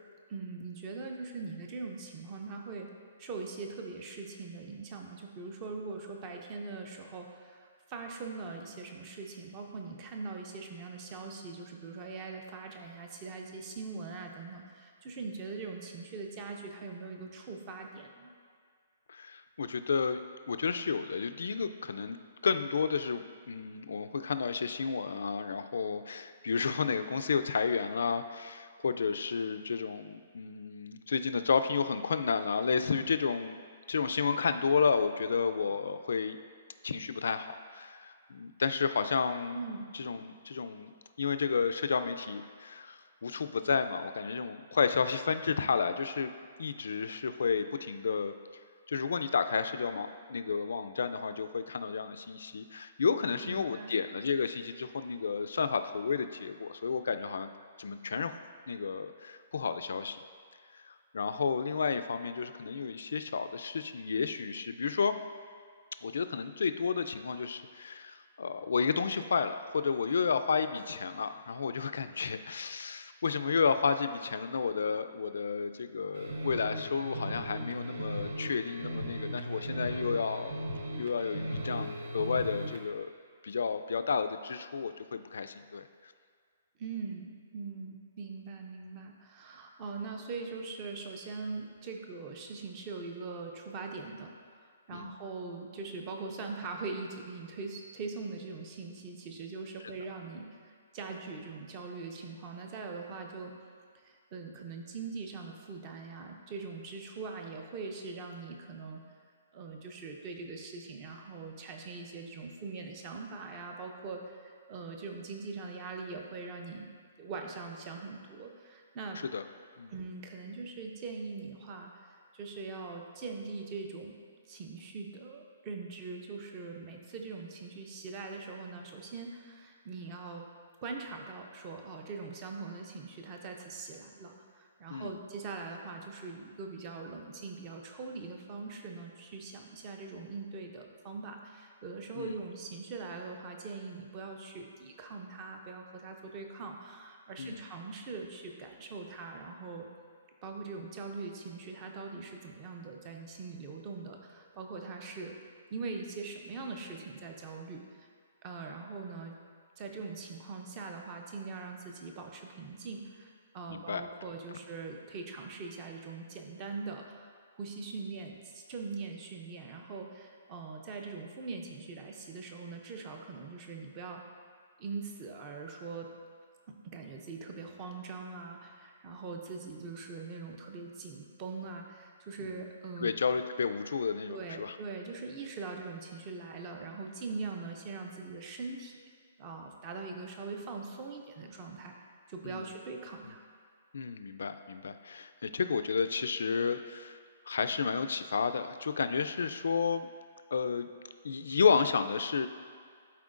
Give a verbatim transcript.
嗯，你觉得就是你的这种情况，它会受一些特别事情的影响吗？就比如说，如果说白天的时候发生了一些什么事情，包括你看到一些什么样的消息，就是比如说 A I 的发展呀，其他一些新闻啊等等，就是你觉得这种情绪的加剧，它有没有一个触发点？我觉得我觉得是有的。就第一个可能更多的是，嗯，我们会看到一些新闻啊，然后比如说哪个公司又裁员啦，或者是这种，嗯，最近的招聘又很困难啦，类似于这种这种新闻看多了，我觉得我会情绪不太好。嗯，但是好像嗯。这种这种因为这个社交媒体无处不在嘛，我感觉这种坏消息纷至沓来，就是一直是会不停地就如果你打开社交网那个网站的话，就会看到这样的信息。有可能是因为我明白。点了这个信息之后，那个算法投喂的结果，所以我感觉好像怎么全是那个不好的消息。然后另外一方面就是可能有一些小的事情，也许是比如说，我觉得可能最多的情况就是，呃，我一个东西坏了，或者我又要花一笔钱了，然后我就会感觉为什么又要花这笔钱了，那我的我的这个未来收入好像还没有那么确定，那么那个，但是我现在又要又要有一笔这样额外的这个比较比较大额的支出，我就会不开心，对。嗯，嗯，明白明白。哦，那所以就是首先这个事情是有一个出发点的，然嗯。后就是包括算法会一直给你推推送的这种信息，其实就是会是的。让你加剧这种焦虑的情况。那再有的话就，嗯，可能经济上的负担呀，这种支出啊，也会是让你可能，呃，就是对这个事情，然后产生一些这种负面的想法呀，包括，呃，这种经济上的压力也会让你晚上想很多。那，是的，嗯。嗯，可能就是建议你的话，就是要建立这种情绪的认知，就是每次这种情绪袭来的时候呢，首先你要观察到说，哦，这种相同的情绪它再次袭来了。然后嗯。接下来的话就是以一个比较冷静、比较抽离的方式呢，去想一下这种应对的方法。有的时候这种嗯。情绪来了的话，建议你不要去抵抗它，不要和它做对抗，而是嗯。尝试地去感受它，然后包括这种焦虑的情绪，它到底是怎么样的在你心里流动的，包括它是因为一些什么样的事情在焦虑。呃，然后呢，在这种情况下的话，尽量让自己保持平静。呃，明白，包括就嗯。是可以尝试一下一种简单的呼吸训练、正念训练。然后，呃，在这种负面情绪来袭的时候呢，至少可能就是你不要因此而说感觉自己特别慌张啊，然后自己就是那种特别紧绷啊，就嗯，是，呃特别焦虑、特别无助的那种，是吧？对对，就是意识到这种情绪来了，然后尽量呢，先让自己的身体，啊，达到一个稍微放松一点的状态，就不要去嗯。对抗它。嗯，明白明白。哎，这个我觉得其实还是蛮有启发的，就感觉是说，呃，以以往想的是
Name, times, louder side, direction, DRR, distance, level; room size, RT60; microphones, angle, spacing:
voice 1, 0.3-2.9 3.2-18.3 39.5-39.9 53.4-53.9 86.8-103.6 104.0-109.0 109.5-116.9 117.2-119.2 119.9-124.2 124.5-130.5 130.8-149.9 150.4-155.4 155.7-158.1 158.4-159.4 159.8-174.2 174.8-176.1 176.7-183.1 184.3-189.0 189.4-192.0 192.3-193.4, right 4 dB, 20° right, 3 dB, 0.5 m, -42 dB
voice 2, 19.1-22.2 22.4-33.6 33.9-36.4 36.8-39.6 39.9-46.3 46.6-48.3 48.9-57.5 57.8-58.4 58.7-60.2 60.7-65.2 66.0-80.5 81.0-83.1 83.4-85.9 94.9-95.1 119.2-119.4 119.8-119.9 134.9-135.2 142.2-142.4 147.4-147.6 163.7-164.0 183.0-184.8 192.4-192.7 193.2-193.3 193.9-197.2 197.5-200.1 200.5-200.9 201.2-202.5, left 5 dB, 75° left, 10 dB, 0.3 m, -31 dB
sound 1, 76.1-82.9, right 1 dB, 70° right, 0.9 m, -37 dB
11.5 x 4.4 x 2.5 m, 2.1 s
hypercardioid pair, 180°, 0 cm